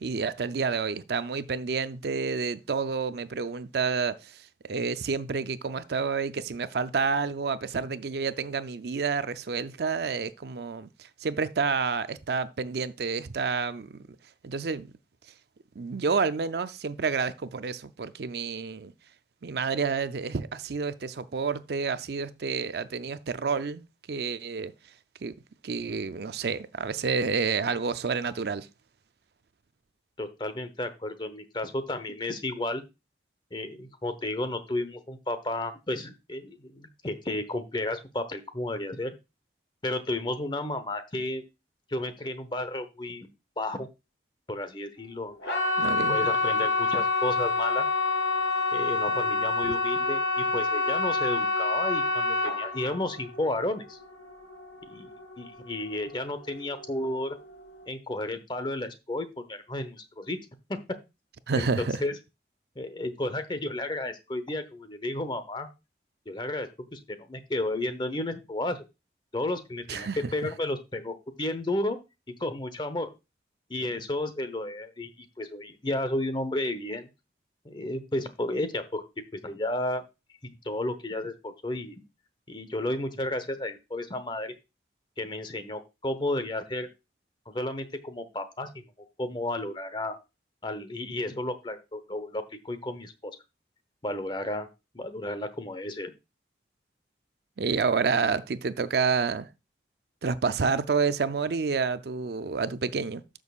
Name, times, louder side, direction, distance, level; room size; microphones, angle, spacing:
voice 1, 0.0-14.0 14.4-14.9 15.8-18.9 19.4-23.8 24.1-24.7 25.2-25.3 25.6-28.7 45.8-46.2 61.5-62.0 69.9-70.2 97.6-99.5 100.2-103.2, right 5 dB, 65° right, 0.5 m, -29 dB
voice 2, 30.2-32.8 33.5-39.1 39.8-41.4 41.9-43.3 43.6-43.9 44.5-45.5 46.1-47.9 48.7-54.0 54.9-55.1 55.4-57.4 57.9-60.4 60.7-60.8 61.5-62.1 62.8-65.7 66.3-68.8 69.3-72.0 72.4-73.1 73.7-77.1 77.6-79.0 79.3-80.0 80.4-82.0 82.5-84.5 85.2-86.9 87.5-88.8 89.2-90.2 90.6-93.3 94.0-94.7 94.9-96.1, left 1 dB, 25° left, 0.9 m, -32 dB
sound 1, 45.4-56.3 56.5-57.1 57.5-57.6, left 3 dB, 85° left, 3.6 m, -27 dB
12.5 x 6.3 x 2.4 m
head